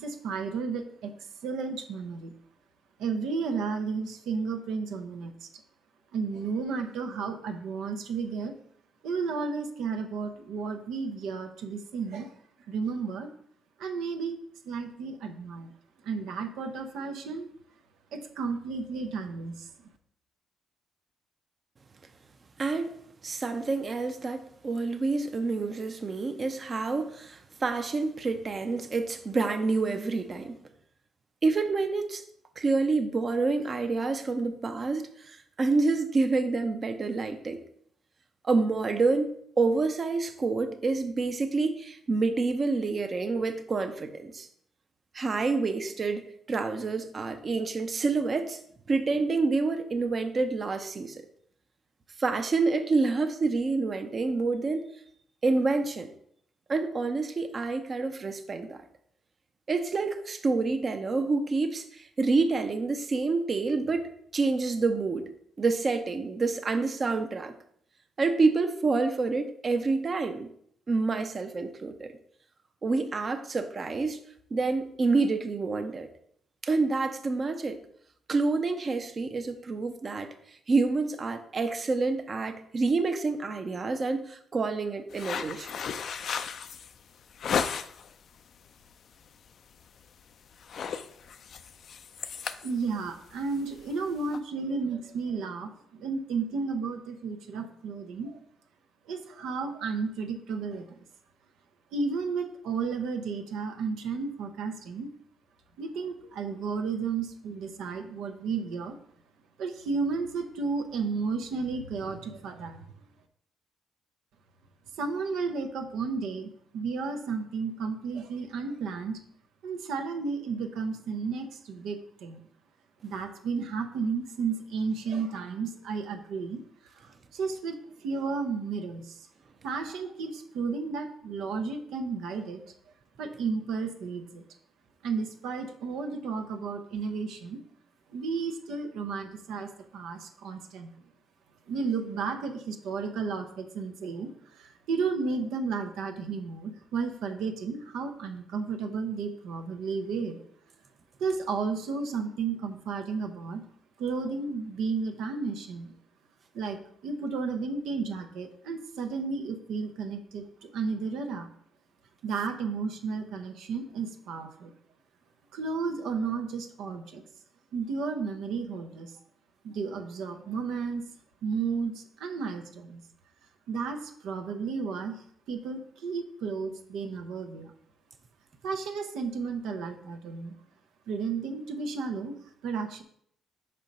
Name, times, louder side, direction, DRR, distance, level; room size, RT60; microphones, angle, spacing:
voice 1, 0.0-2.3 3.0-5.5 6.1-8.5 9.0-12.3 12.7-13.3 13.8-14.4 14.6-15.7 16.0-17.5 18.1-19.7 92.6-98.4 99.1-101.0 101.9-105.1 105.8-109.0 109.6-112.8 114.9-119.2 119.6-122.4 123.0-129.3 129.6-132.6 132.9-133.0 133.2-134.4 135.0-137.6 138.1-140.9 141.7-150.4 151.2-153.6 154.0-155.9 156.5-161.5 162.2-164.7 165.5-167.2 167.7-169.2 169.6-171.0 171.4-173.0 173.7-177.7 178.6-180.5 181.1-182.4 182.6-183.0, right 5 dB, 85° right, 5 dB, 0.7 m, -33 dB
voice 2, 22.6-22.9 23.2-30.6 31.4-32.2 32.6-37.6 38.4-44.5 45.1-48.6 48.9-51.2 52.2-54.9 55.4-56.1 56.7-58.8 59.7-65.3 65.6-67.5 68.2-70.5 70.9-72.1 72.8-74.2 74.5-76.1 76.6-77.8 78.3-80.3 80.7-85.7, right 3 dB, 40° right, 7 dB, 0.6 m, -28 dB
sound 1, 85.1-88.1 88.6-88.9 89.3-89.5 89.8-90.2 90.5-94.4, left 7 dB, 60° left, 0.4 m, -35 dB
5.3 x 4.4 x 5.2 m, 0.67 s
cardioid pair, 90°, 0 cm